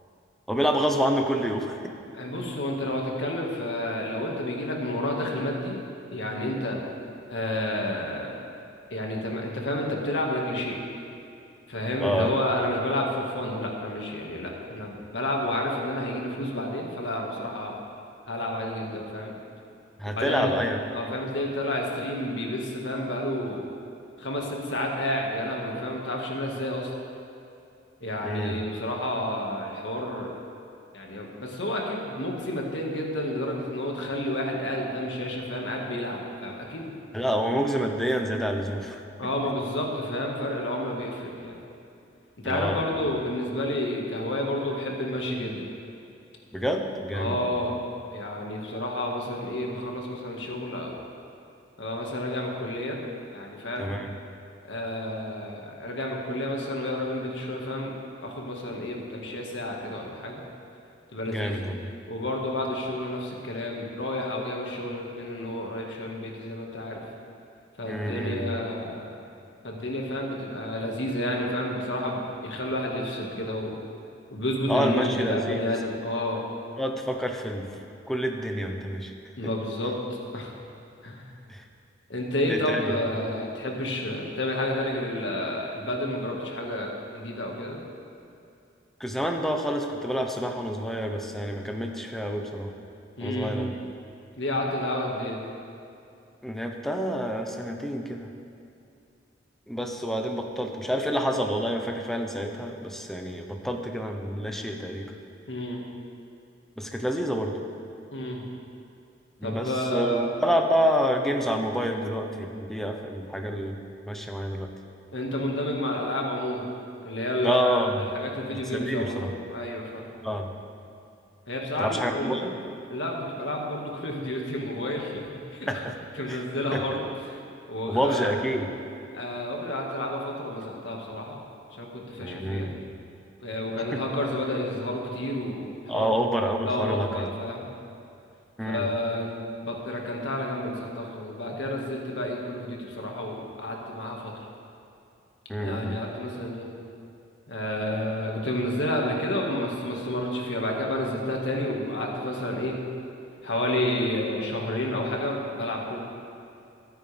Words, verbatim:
هو بيلعب غصب عنه كل يوم. بص، هو انت لو هتتكلم، فلو انت بيجي لك من وراء دخل مادي، يعني انت آه يعني انت انت فاهم، انت بتلعب لاجل شيء. فاهم اللي اه هو انا مش بلعب فور فن، لا انا مش يعني، لا انا بلعب وعارف ان انا هيجي لي فلوس بعدين، فانا بصراحه هلعب عادي جدا، فاهم. هتلعب، وبعدين ايوه. اه فاهم، تلاقيه طلع ستريم بيبث، فاهم، بقاله خمس ست ساعات قاعد يا لهوي، فاهم، ما تعرفش يعملها ازاي اصلا. امم. يعني بصراحه الحوار، يعني بس هو اكيد مجزي ماديا جدا لدرجه ان هو تخلي واحد قاعد قدام شاشه، فاهم، قاعد بيلعب، فاهم اكيد. لا هو مجزي ماديا زيادة عن اللزوم. اه ما بالظبط، فاهم، فرق العمله بيفرق يعني. انت عارف اه برضو بالنسبه لي كهوايه برضو بحب المشي جدا. بجد جامد والله. اه يعني بصراحه مثلا ايه، بخلص مثلا شغل او أو مثلا راجع من الكليه، يعني فاهم. تمام. آه ارجع من الكليه مثلا وهي قريبه من البيت شويه، فاهم، اخد مثلا ايه تمشيه ساعه كده ولا حاجه، تبقى جامد لذيذه. والله. وبرضه بعد الشغل نفس الكلام، رايح او جاي من الشغل، لان هو قريب شويه من بيتي زي ما انت عارف. امم. فالدنيا فالدنيا فاهم بتبقى لذيذه يعني، فاهم، بصراحه بيخلي الواحد يفصل كده و- وبيظبط اه المود المشي بتاعه لذيذ. يعني. اه تقعد تفكر في ال- في كل الدنيا وانت ماشي. ما بالظبط. انت ايه ايه طب، تاني؟ آه، تحبش تعمل حاجه تانية غير ال- البادل؟ ما جربتش حاجه جديده او كده؟ كنت زمان بقى خالص كنت بلعب سباحة وانا صغير، بس يعني ما كملتش فيها قوي بصراحة. وانا صغير امم. قوي. ليه قعدت تلعب قد ايه؟ لعبتها سنتين كده بس، وبعدين بطلت، مش عارف ايه اللي حصل والله، ما فاكر فعلا ساعتها، بس يعني بطلت كده من لا شيء تقريبا. امم. بس كانت لذيذة برضه. امم. طب بس آه، بلعب بقى جيمز على الموبايل دلوقتي، دي الحاجة اللي ماشية معايا دلوقتي. انت مندمج مع الالعاب عموما، اللي هي ال- اه الحاجات الفيديو جيمز بتسليني عموما؟ بصراحة. ايوه فاهم. اه هي بصراحه متلعبش حاجة على بتكون، الموبايل؟ لا كنت بلعب برضه كول اوف ديوتي موبايل. كنت منزلها برضه و وبابجي أكيد. آه، قبل قعدت العبها فتره مسحتها بصراحه عشان كنت فاشل فيها. مم. آه، وكان الهاكرز بدأ يظهروا كتير و اه اوفر أوي حوار اه الهاكر بقى، ده. فاهم. ف مم. بط- ركنتها على جنب مسحتها خالص. بعد كده نزلت بقى ايه كول اوف ديوتي بصراحه، وقعدت معاها فتره. يعني مم. قعدت مثلا آه كنت منزلها قبل كده وما ما استمرتش فيها. بعد كده بقى نزلتها تاني وقعدت مثلا ايه حوالي شهرين او حاجه بلعب كل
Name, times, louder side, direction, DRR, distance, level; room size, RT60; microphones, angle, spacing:
voice 1, 0.5-1.8 12.0-12.3 20.0-20.8 28.2-28.6 37.1-39.0 42.4-42.9 46.5-47.6 53.8-54.1 61.3-61.8 67.8-68.5 74.7-75.7 76.8-77.7 78.1-79.1 79.4-79.5 81.5-81.6 82.5-82.9 89.0-92.7 93.2-93.7 96.4-98.3 99.7-105.1 106.8-107.6 109.4-113.8 114.1-114.7 117.4-118.0 118.5-119.3 120.2-120.5 121.8-122.6 125.7-126.0 126.3-126.4 126.7-126.8 127.9-128.7 132.2-132.8 133.9-134.0 135.9-137.3 138.6-138.9 145.5-146.0, equal, ahead, 2 dB, 1.0 m, -28 dB
voice 2, 2.1-5.8 6.1-6.8 7.3-8.3 8.9-10.8 11.7-17.8 18.3-19.3 20.1-20.5 20.9-23.6 24.2-26.9 28.0-30.3 30.9-36.9 39.2-41.6 42.4-45.7 47.1-47.7 48.1-51.1 51.8-53.0 53.3-53.9 54.7-57.9 58.2-60.4 61.1-61.6 62.1-67.0 67.8-69.1 69.6-73.8 74.3-76.4 79.4-80.5 81.0-81.2 82.1-87.8 93.2-93.5 94.4-95.4 105.5-105.8 108.1-108.4 109.4-110.2 115.1-116.7 117.0-117.9 118.1-120.0 121.5-122.4 122.9-125.2 125.5-125.7 126.1-127.4 127.7-128.3 129.1-131.4 131.7-132.7 133.4-136.1 136.7-137.7 138.7-139.3 139.6-144.3 145.6-146.7 147.5-152.8 153.4-156.0, left 1 dB, 80° left, -1 dB, 1.9 m, -30 dB
22.5 x 9.2 x 3.5 m, 2.5 s
head